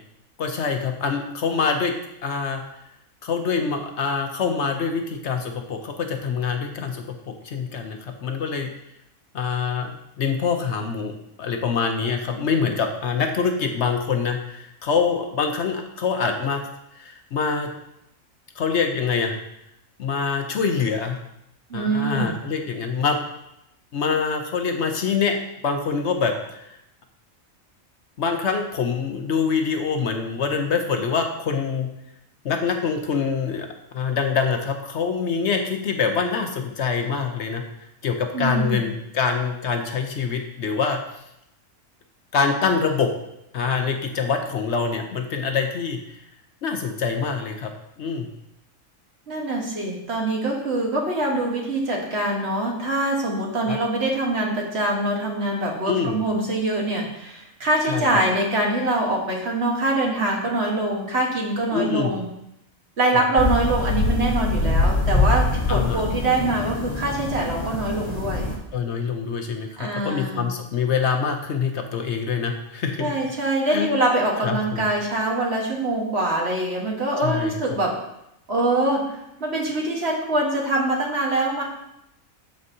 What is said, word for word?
ก็ใช่ครับอันเขามาด้วยอ่าเขาด้วยอ่าเข้ามาด้วยวิธีการสกปรกเขาก็จะทำงานด้วยการสกปรกเช่นกันนะครับมันก็เลยอ่าดินพอกหางหมูอะไรประมาณนี้ครับไม่เหมือนกับนักธุรกิจบางคนนะเขาบางครั้งเขาอาจมามาเขาเรียกยังไงอ่ะมาช่วยเหลืออ่าเรียกอย่างนั้นมามาเขาเรียกมาชี้แนะบางคนก็แบบบางครั้งผมดูวิดีโอเหมือนวอร์เรน บัฟเฟตต์หรือว่าคนนักนักลงทุนดังๆนะครับเขามีแง่คิดที่แบบว่าน่าสนใจมากเลยนะเกี่ยวกับการเงินการการใช้ชีวิตหรือว่าการตั้งระบบในกิจวัตรของเราเนี่ยมันเป็นอะไรที่น่าสนใจมากเลยครับอืมนั่นน่ะสิตอนนี้ก็คือก็พยายามดูวิธีจัดการเนาะถ้าสมมุติตอนนี้เราไม่ได้ทำงานประจำเราทำงานแบบ work from home ซะเยอะเนี่ยค่าใช้จ่ายในการที่เราออกไปข้างนอกค่าเดินทางก็น้อยลงค่ากินก็น้อยลงรายรับเราน้อยลงอันนี้มันแน่นอนอยู่แล้วแต่ว่าผลพวงที่ได้มาก็คือค่าใช้จ่ายเราก็น้อยลงด้วยเออน้อยลงด้วยใช่ไหมครับแล้วก็มีความสุขมีเวลามากขึ้นให้กับตัวเองด้วยนะใช่ใช่ได้มีเวลาไปออกกำลังกายเช้าวันละชั่วโมงกว่าอะไรอย่างเงี้ยมันก็เออรู้สึกแบบเออมันเป็นชีวิตที่ฉันควรจะทำมาตั้งนานแล้วมา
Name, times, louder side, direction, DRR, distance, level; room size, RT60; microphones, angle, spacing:
voice 1, 0.4-1.9 2.2-2.6 3.2-7.0 7.4-8.7 9.3-16.6 16.9-17.7 18.6-19.4 20.0-21.2 21.7-23.2 23.9-25.4 25.6-26.8 28.2-31.9 32.4-33.7 33.9-37.6 38.0-41.0 42.3-43.1 43.5-46.0 46.6-47.7 48.0-48.3 53.7-53.8 55.9-56.2 57.9-58.1 61.7-62.1 63.1-63.3 65.7-66.0 68.7-73.1 73.7-74.0 74.4-74.9 77.2-77.6, left 5 dB, 60° left, 4 dB, 0.9 m, -25 dB
voice 2, 21.7-22.4 38.3-38.9 49.3-62.2 63.0-68.5 69.8-70.5 73.0-78.0 78.5-81.6, right 2 dB, 50° right, -1 dB, 1.6 m, -24 dB
sound 1, 63.4-68.6, left 2 dB, 30° left, 1.2 m, -23 dB
13.0 x 4.4 x 2.8 m, 0.83 s
omnidirectional pair, 1.4 m